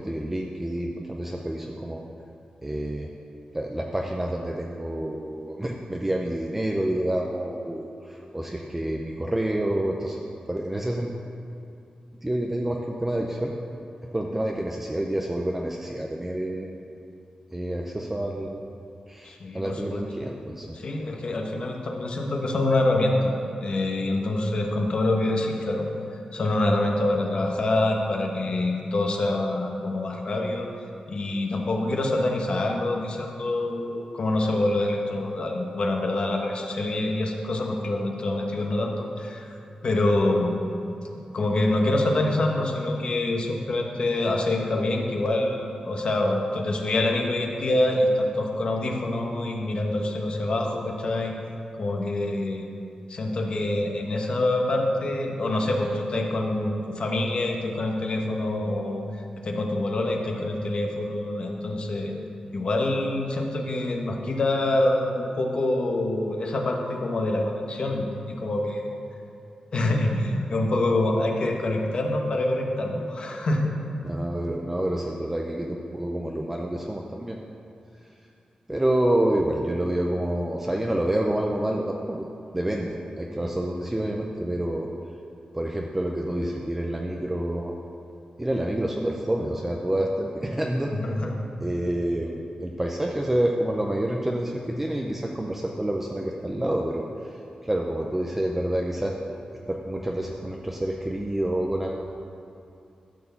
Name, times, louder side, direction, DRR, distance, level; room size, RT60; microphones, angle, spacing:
voice 1, 0.0-2.0 2.6-3.1 3.5-10.2 10.5-11.1 12.2-13.5 14.1-16.7 17.5-18.6 19.1-20.8 74.0-77.4 78.7-82.3 82.5-84.9 85.5-87.7 88.4-90.9 91.6-97.4 97.6-99.1 99.7-101.9, right 1 dB, 10° right, 0 dB, 0.6 m, -28 dB
voice 2, 19.2-20.0 20.8-23.3 23.6-25.8 26.3-30.7 31.1-39.5 39.8-40.6 41.3-51.3 51.8-52.6 53.1-59.0 59.4-62.1 62.5-68.9 69.7-73.7 83.4-83.5 91.0-91.4, left 2 dB, 55° left, 1 dB, 1.1 m, -26 dB
12.5 x 4.6 x 6.9 m, 2.6 s
wide cardioid pair, 150°, 2 cm